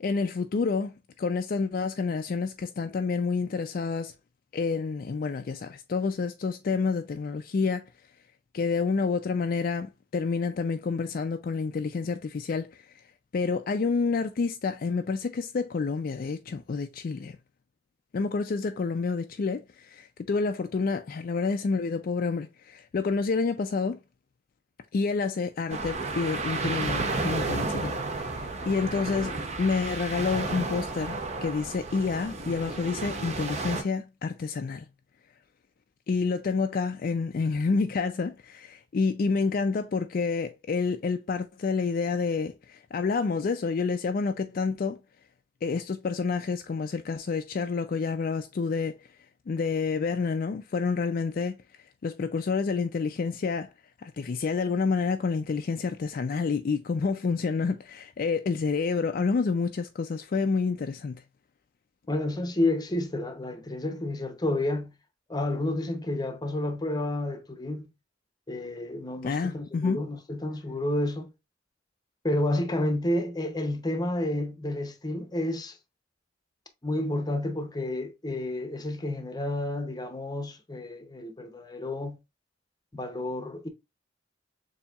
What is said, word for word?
en el futuro, con estas nuevas generaciones que están también muy interesadas en, en, bueno, ya sabes, todos estos temas de tecnología que de una u otra manera terminan también conversando con la inteligencia artificial. Pero hay un artista, eh, me parece que es de Colombia, de hecho, o de Chile. No me acuerdo si es de Colombia o de Chile, que tuve la fortuna, la verdad ya se me olvidó, pobre hombre. Lo conocí el año pasado y él hace arte y, y entonces me regaló un póster que dice I A y abajo dice inteligencia artesanal. Y lo tengo acá en, en, en mi casa y, y me encanta porque él, él parte de la idea de... Hablábamos de eso, yo le decía, bueno, ¿qué tanto eh, estos personajes, como es el caso de Sherlock, o ya hablabas tú de, de Verne, ¿no? Fueron realmente los precursores de la inteligencia artificial de alguna manera con la inteligencia artesanal y, y cómo funciona eh, el cerebro. Hablamos de muchas cosas, fue muy interesante. Bueno, eso sí existe, la, la inteligencia artificial todavía. Algunos dicen que ya pasó la prueba de Turing, eh, no, no estoy Ah, tan seguro, ujú. no estoy tan seguro de eso. Pero básicamente eh, el tema de, del STEAM es muy importante porque eh, es el que genera, digamos, eh, el verdadero valor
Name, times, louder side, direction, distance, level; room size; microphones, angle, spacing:
voice 1, 0.0-4.1 4.5-7.8 8.5-12.8 13.3-17.4 18.1-24.0 24.9-34.8 36.1-45.0 45.6-49.0 49.5-51.5 52.0-53.7 54.0-61.2 69.2-70.0, left 4 dB, 50° left, 0.4 m, -28 dB
sound 1, 25.7-33.8, right 3 dB, 35° right, 0.7 m, -32 dB
voice 2, 62.1-65.0 65.3-67.9 68.5-71.3 72.2-75.8 76.8-82.2 82.9-83.7, left 1 dB, 20° left, 0.7 m, -30 dB
6.9 x 2.8 x 2.3 m
head